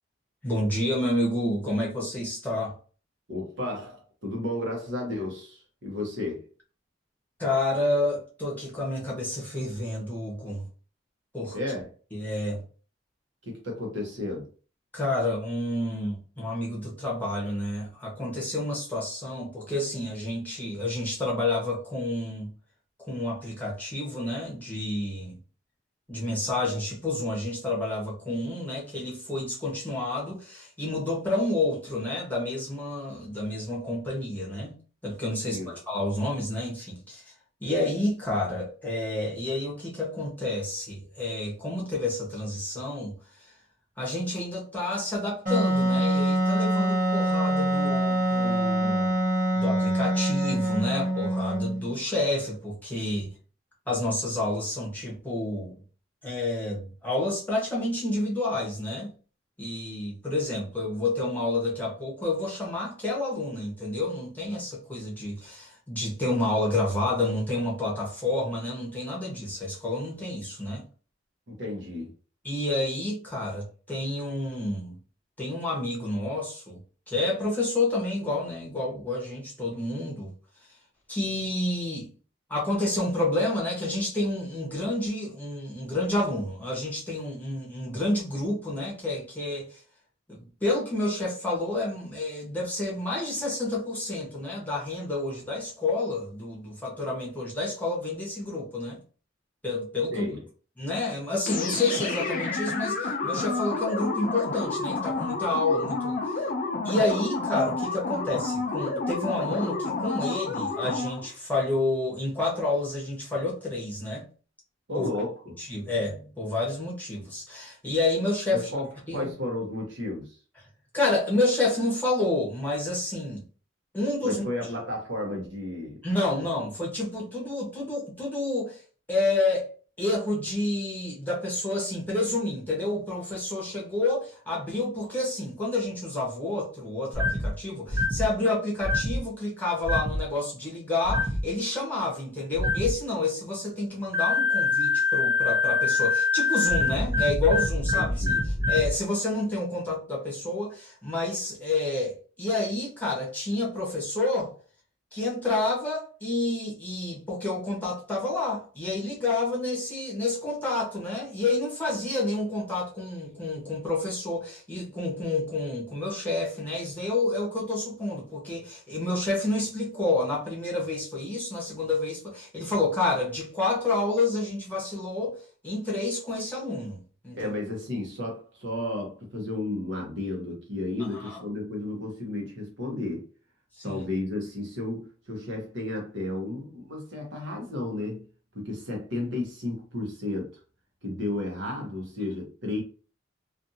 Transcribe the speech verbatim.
Bom dia, meu amigo. Como é que você está? Opa, tudo bom, graças a Deus. E você? Cara, tô aqui com a minha cabeça fervendo, Hugo, porque É? O é, que que tá acontecendo? cara, um, um amigo do trabalho, né? Aconteceu uma situação, porque assim, a gente a gente trabalhava com com um aplicativo, né, de de mensagens, tipo Zoom. A gente trabalhava com um, né, que ele foi descontinuado e mudou para um outro, né, da mesma da mesma companhia, né? Porque eu não sei se pode Sim. falar os nomes, né? Enfim. E aí, cara, é, e aí o que que acontece? É, como teve essa transição, a gente ainda tá se adaptando, né? E aí tá levando porrada do, do, do aplicativo, né? Porrada do chefe, porque as nossas aulas são tipo é, aulas praticamente individuais, né? E, por exemplo, eu vou ter uma aula daqui a pouco, eu vou chamar aquela aluna, entendeu? Não tem essa coisa de, de ter uma aula gravada, não tem uma plataforma, né? Não tem nada disso. A escola não tem isso, né? Entendi. E aí, cara, tem um tem um amigo nosso que é professor também, igual, né? Igual, igual a gente, todo mundo, que aconteceu um problema, né? Que a gente tem um, um grande um, um grande aluno, a gente tem um, um- um grande grupo, né? Que é, que é pelo que meu chefe falou, é, é- deve ser mais de sessenta por cento, né? Da renda hoje da escola, do, do faturamento hoje da escola vem desse grupo, né? Pelo, pelo que eu, Sei. né? Assim, não sei se é exatamente isso, mas meu chefe falou que é um grupo importante, né? Que tá com muita aula, muito. E aí, cara, o que que acontece? Com- teve um aluno que com ele a gente falhou, em quatro aulas a gente falhou três, né? Ô, Por vários louco. motivos. É, por vários motivos. E aí meu Mas chefe falou qual- quais que, foram os motivos? cara, meu chefe não falou, mas assim, um dos Mas foi a plataforma de... não, não, foi tipo tudo, tudo, tudo é, erro de da pessoa assim presumir, entendeu? O professor chegou, abriu, porque assim, quando a gente usava o outro, o outro aplicativo, você abria o aplicativo, clicava lá no negócio de ligar, ele chamava, entendeu? Esse não, esse você tem que mandar um convite para a pessoa, tipo Zoom, né? É igual o Zoom, sabe? Se, Entendi. é, se você não tem o contato da pessoa, mas é, e aí, cara, tinha professor que entrava e, e porque o contato estava lá, e aí ligava nesse, nesse contato, né? E aí não fazia nenhum contato com, com, com o professor e com com, com, com o meu chefe, né? Isso daí é o, é o que eu estou supondo, porque o meu chefe não explicou. Na primeira vez foi isso, na segunda vez foi... Ele falou, cara, de quatro aulas a gente vacilou em três com esse aluno. É, Entendeu? mas assim, só, só para fazer um adendo aqui ainda, que senão Aham, depois eu não consigo meio te responder. sim. Talvez, assim, seu, seu chefe tenha até um- uma certa razão, né? Porque setenta e cinco por cento que deu errado, ou seja, três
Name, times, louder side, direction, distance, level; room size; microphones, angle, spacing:
voice 1, 0.4-2.8 7.4-10.7 11.3-11.6 12.1-12.6 14.9-22.5 23.0-25.4 26.1-34.7 35.0-37.3 37.6-43.1 44.0-49.2 49.5-53.3 53.9-55.8 56.2-59.1 59.6-70.8 72.4-75.0 75.4-76.8 77.1-80.3 81.1-82.1 82.5-89.8 90.3-99.0 99.6-100.3 100.8-106.5 106.8-114.3 114.9-115.2 115.6-118.7 119.1-119.3 120.9-123.4 123.9-124.4 126.0-128.8 129.1-129.7 130.0-154.5 155.1-177.0 177.2-177.5 181.2-181.4 183.8-184.0, left 2 dB, 10° left, 0.9 m, -29 dB
voice 2, 3.3-6.4 11.5-11.9 13.4-14.5 35.4-35.7 71.5-72.1 100.1-100.4 114.9-115.5 118.5-120.4 124.2-126.0 147.9-148.4 177.3-183.3 183.8-188.2 188.5-190.5 191.0-192.8, left 2 dB, 70° right, 1.0 m, -33 dB
Wind instrument woodwind instrument, 45.5-51.9, right 1 dB, 45° right, 1.2 m, -25 dB
sound 1, 101.5-111.3, left 3 dB, 45° left, 0.5 m, -30 dB
sound 2, 137.1-137.5 137.9-138.3 138.8-139.2 139.8-140.2 141.0-141.4 142.5-142.9 144.1-148.9, left 3 dB, 15° right, 0.4 m, -24 dB
2.5 x 2.5 x 2.7 m
head